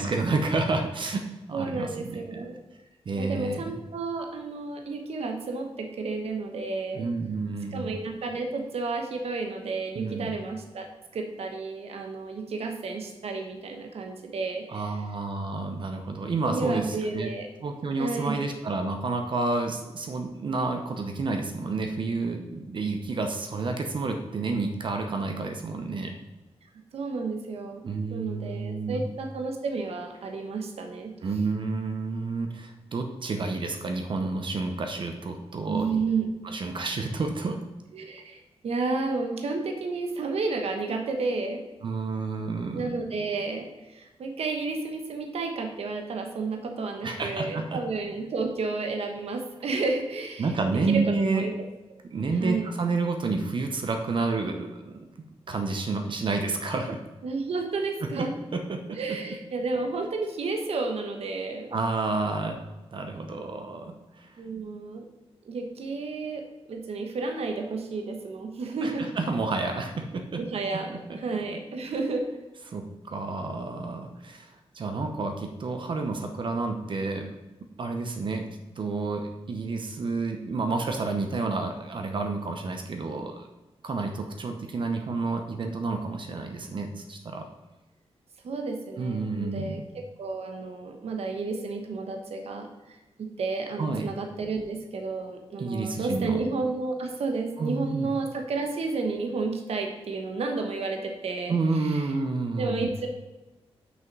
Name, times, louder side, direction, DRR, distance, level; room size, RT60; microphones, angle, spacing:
voice 1, 0.0-2.5 3.1-3.8 6.9-7.9 10.0-10.3 14.7-17.3 17.6-26.1 27.8-29.1 31.2-35.9 36.4-37.6 41.8-42.9 47.0-47.8 50.4-51.5 52.0-55.0 55.5-57.0 58.0-58.1 58.5-59.4 61.7-62.6 62.9-64.4 68.8-70.4 70.7-71.4 72.7-77.3 77.8-78.5 78.8-83.5 83.8-87.4 89.0-89.8 93.8-94.1 95.6-96.4 97.6-98.1 101.5-102.9, right 3 dB, 50° right, 4 dB, 0.8 m, -30 dB
voice 2, 1.5-2.6 3.1-7.1 7.7-10.9 11.1-14.9 16.4-17.5 18.0-18.4 26.9-27.8 28.1-31.1 35.6-36.3 37.9-41.7 42.7-50.5 50.9-51.5 52.4-52.7 57.2-58.3 58.9-61.7 64.4-65.0 65.4-66.4 66.7-69.1 70.4-72.2 88.4-102.1 102.6-103.1, right 3 dB, 75° right, 3 dB, 1.0 m, -31 dB
6.2 x 6.0 x 5.4 m, 1.1 s
wide cardioid pair, 140°, 11 cm